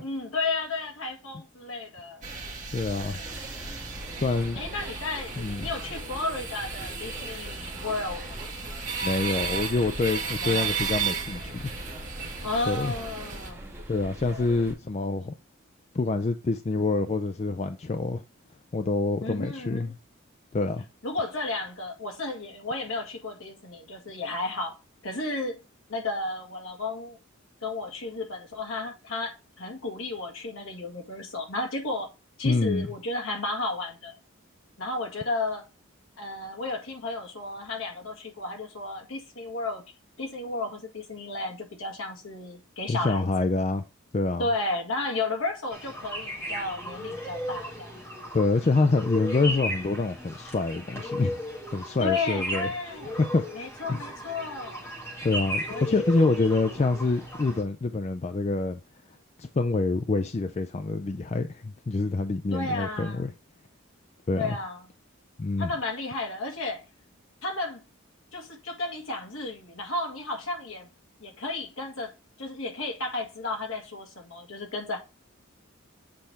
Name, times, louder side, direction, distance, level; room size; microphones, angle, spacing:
voice 1, 0.0-2.3 3.0-3.5 4.5-8.6 10.4-10.7 12.4-13.6 14.3-14.5 19.2-19.9 21.0-24.8 25.0-25.6 25.9-27.2 27.6-32.1 32.4-34.2 34.8-35.7 36.2-39.8 40.2-43.3 44.4-48.0 52.0-53.2 53.5-54.9 55.7-56.2 62.5-63.3 64.3-64.8 65.6-66.8 67.4-67.8 68.3-70.9 71.2-72.1 72.4-75.0, left 2 dB, 80° left, 2.0 m, -33 dB
sound 1, 2.2-13.5, right 5 dB, 35° right, 1.7 m, -34 dB
voice 2, 2.7-3.2 4.2-4.6 5.4-5.7 9.0-11.6 12.7-12.9 13.9-15.3 15.9-18.2 18.7-20.0 20.5-20.8 32.4-32.9 42.9-43.8 44.1-44.5 48.3-51.4 51.7-52.7 53.2-53.4 53.9-54.0 55.2-58.8 59.4-63.3 64.3-64.5 65.4-65.7, left 3 dB, 30° left, 0.4 m, -26 dB
sound 2, 3.2-14.7, right 1 dB, 10° right, 1.9 m, -43 dB
sound 3, 45.7-57.6, equal, 15° left, 1.7 m, -35 dB
7.6 x 4.3 x 3.3 m
head